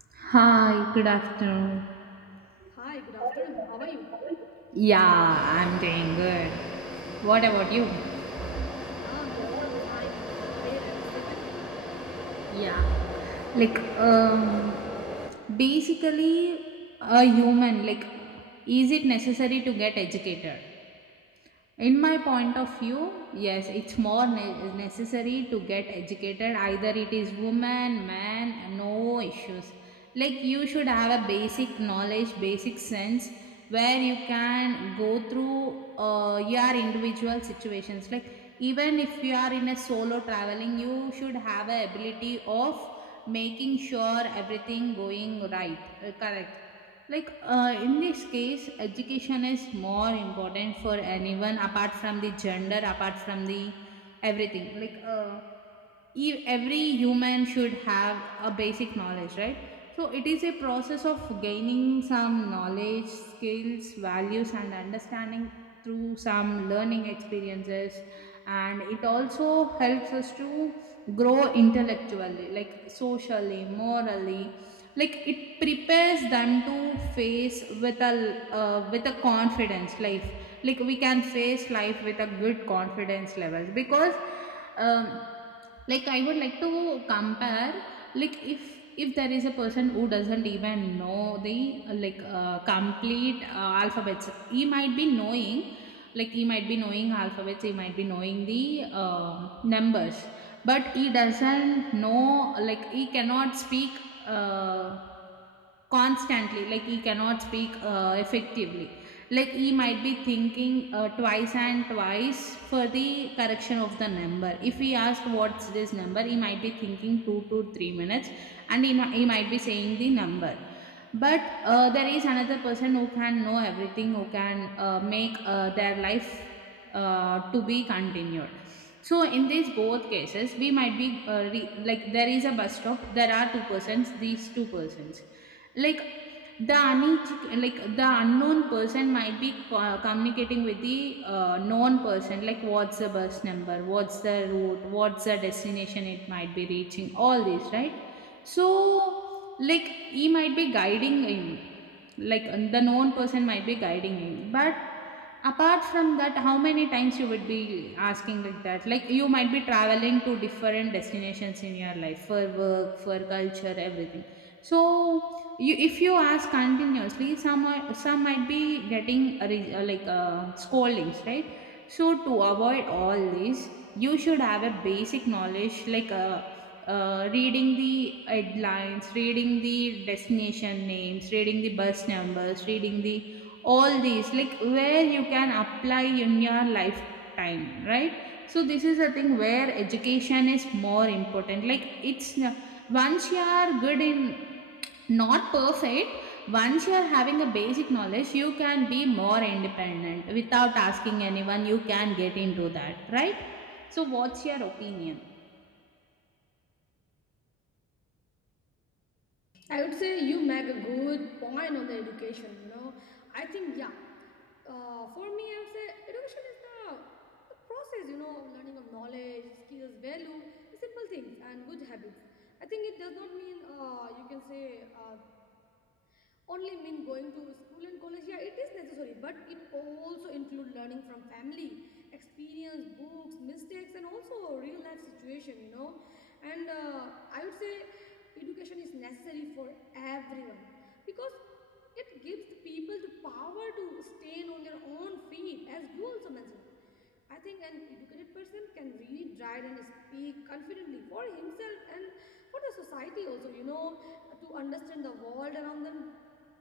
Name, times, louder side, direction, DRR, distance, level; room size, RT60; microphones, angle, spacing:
voice 1, 0.2-1.8 3.2-3.9 4.2-4.3 4.7-6.7 7.2-8.0 9.4-10.1 12.5-14.8 15.5-16.6 17.0-18.4 18.7-20.6 21.8-33.3 33.7-38.2 38.6-42.8 43.3-46.5 47.1-53.7 54.2-55.4 56.2-59.6 60.0-65.5 65.8-70.7 71.1-74.5 75.0-85.2 85.9-103.9 104.2-105.0 105.9-126.4 126.9-136.0 136.6-147.9 148.2-149.2 149.6-151.6 152.2-154.9 155.4-165.2 165.6-173.7 174.0-176.5 176.8-187.0 187.4-188.1 188.5-194.4 195.1-203.3 203.9-205.2, right 5 dB, 30° right, 7 dB, 0.5 m, -27 dB
voice 2, 2.7-4.1 8.9-11.5 209.5-214.0 214.6-217.0 217.7-220.4 220.8-222.1 222.6-225.3 226.2-231.8 232.1-240.7 241.1-241.3 242.0-246.7 247.3-256.1, left 5 dB, 30° left, 6 dB, 0.9 m, -40 dB
sound 1, 5.3-15.3, left 1 dB, 5° right, 1.2 m, -36 dB
20.0 x 13.5 x 2.3 m, 2.9 s
cardioid pair, 90°, 30 cm